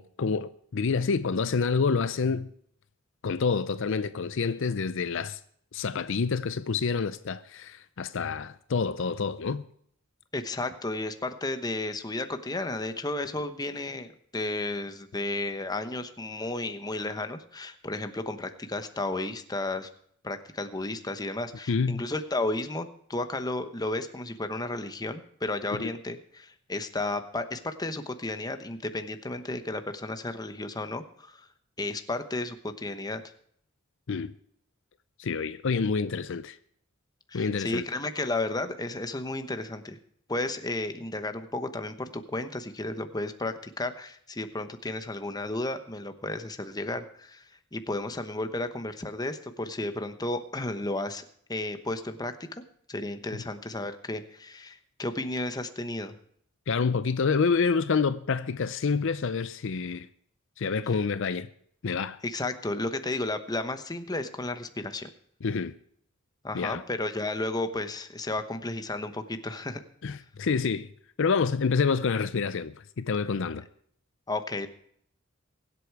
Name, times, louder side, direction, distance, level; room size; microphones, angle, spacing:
voice 1, 0.0-2.5 3.2-5.4 5.7-9.6 21.7-22.0 25.8-25.9 34.1-34.3 35.2-36.6 37.3-37.8 56.7-60.1 60.6-61.5 61.8-62.2 65.4-65.7 66.5-66.8 70.0-70.9 71.2-73.6, left 5 dB, 65° left, 0.5 m, -28 dB
voice 2, 10.3-19.9 20.2-31.5 31.8-33.2 37.3-40.0 40.3-51.2 51.5-52.6 52.9-56.1 62.2-65.1 66.4-69.8 74.3-74.7, left 2 dB, 20° left, 1.0 m, -33 dB
23.0 x 8.2 x 4.7 m
head